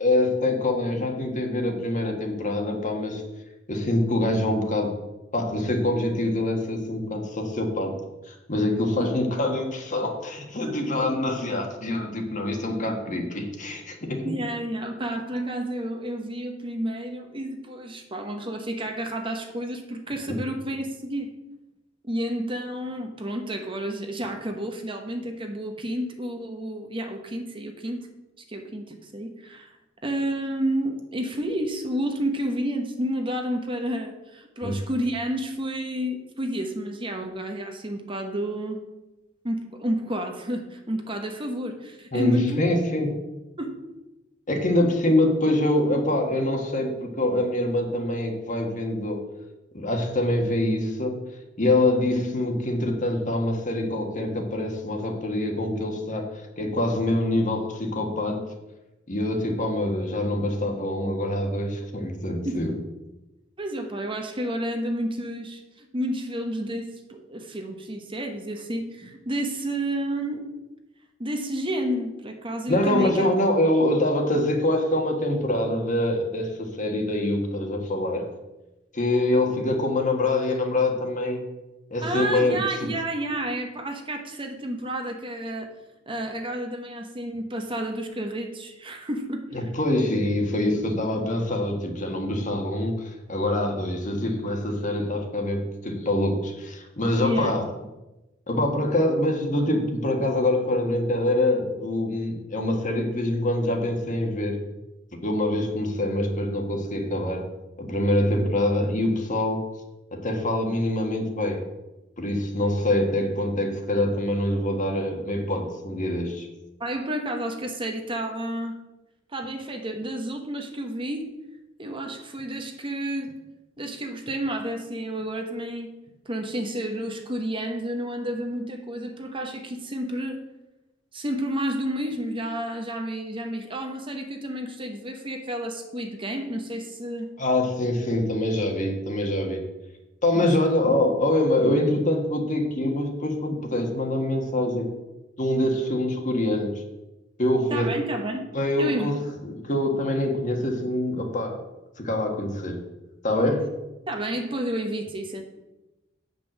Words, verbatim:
Uh, sei qual é, eu já tentei ver a primeira temporada, pá, mas eu sinto que o gajo é um bocado, pá, eu sei que o objetivo dele é ser assim um bocado sociopata, mas aquilo faz um bocado de impressão. Tipo, ele é demasiado, e eu, tipo, não, isto é um bocado creepy. Yeah, yeah. Pá, por acaso eu, eu vi o primeiro e depois, pá, uma pessoa fica agarrada às coisas porque quer saber o que vem a seguir. E então, pronto, agora já já acabou, finalmente acabou o quinto, o, o, yeah, o quinto, saiu o quinto, acho que é o quinto que saiu. Ahm, e foi isso, o último que eu vi antes de mudarem para, para os coreanos foi, foi esse, mas já, o gajo é assim um bocado, um, boca- um bocado, um bocado a favor. Hum, Ainda por Sim, sim. É que ainda por cima depois eu, epá, eu não sei porque a minha irmã também é que vai vendo, acho que também vê isso, e ela disse-me que entretanto há uma série qualquer que aparece uma rapariga com que ele está, que é quase o mesmo nível de psicopata, e eu tipo, oh meu Deus, já não bastava um, agora há dois, como isso é possível? Mas opa, eu acho que agora anda muitos, muitos filmes desse, filmes e séries assim, desse, desse género. Por acaso eu Não, não, também mas eu quero. não, eu eu estava-te a dizer que eu acho que é uma temporada de- dessa série da You que estás a falar, que ele fica com uma namorada e a namorada também é assim Ah, meio. yeah, yeah, yeah. É, pá, acho que é a terceira temporada que a, a, a gata também é assim passada dos carretos. Pois, e foi isso que eu estava a pensar. Eu, tipo, já não bastava um, agora há dois. Eu, tipo, essa série está a ficar bem, tipo, para loucos. Mas, Yeah. opá, opá, por acaso, mas do tipo, por acaso, agora fora de brincadeira, o- é uma série que de vez em quando já pensei em ver. Porque eu uma vez comecei, mas depois não consegui acabar a primeira temporada e o pessoal até fala minimamente bem. Por isso, não sei até que ponto é que se calhar também não lhe vou dar eh, uma hipótese um dia destes. Ah, eu por acaso acho que a série está tá bem feita. Das últimas que eu vi, eu acho que foi das que, das que eu gostei mais. É assim, eu agora também, pronto, sem ser os coreanos, eu não ando a ver muita coisa porque acho aqui sempre, sempre mais do mesmo. Já, já me, já me... Ah, uma série que eu também gostei de ver foi aquela Squid Game. Não sei se. Ah, sim, sim, também já vi, também já vi. Pá, Não mas sei. olha, ó, ó, Emma, eu entretanto vou ter que ir, mas depois quando puderes manda-me mensagem de um desses filmes coreanos para eu Tá bem, ver, tá bem. para Eu eu envio. cons- que eu também nem conheço assim, opá, ficava a conhecer. Está bem? Tá bem, e depois eu envio-te isso.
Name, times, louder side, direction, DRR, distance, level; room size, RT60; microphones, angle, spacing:
voice 1, 0.0-3.2 3.7-4.9 5.3-7.9 8.3-14.3 20.3-20.4 34.6-34.8 42.1-43.1 44.5-49.2 49.7-51.2 51.6-58.4 59.1-62.7 72.7-78.3 78.9-81.4 81.9-82.6 89.5-97.7 98.5-104.6 105.1-107.5 107.8-109.6 110.1-111.6 112.2-116.5 137.4-139.7 140.2-144.9 145.4-146.8 147.4-148.0 148.5-149.2 149.4-151.6 152.0-152.8 153.2-153.7, left 1 dB, 40° left, 3 dB, 1.6 m, -25 dB
voice 2, 14.2-21.3 22.0-28.1 28.5-29.7 30.0-38.8 39.4-42.6 43.6-43.8 62.4-62.7 63.6-70.5 71.2-73.3 82.0-85.7 86.1-89.5 97.2-97.6 116.8-118.8 119.3-121.3 121.8-123.3 123.8-125.9 126.2-130.4 131.1-137.3 140.3-140.6 147.7-148.4 148.8-149.1 154.1-155.4, right 1 dB, 30° right, 4 dB, 1.1 m, -30 dB
8.4 x 5.3 x 7.3 m, 1.0 s
head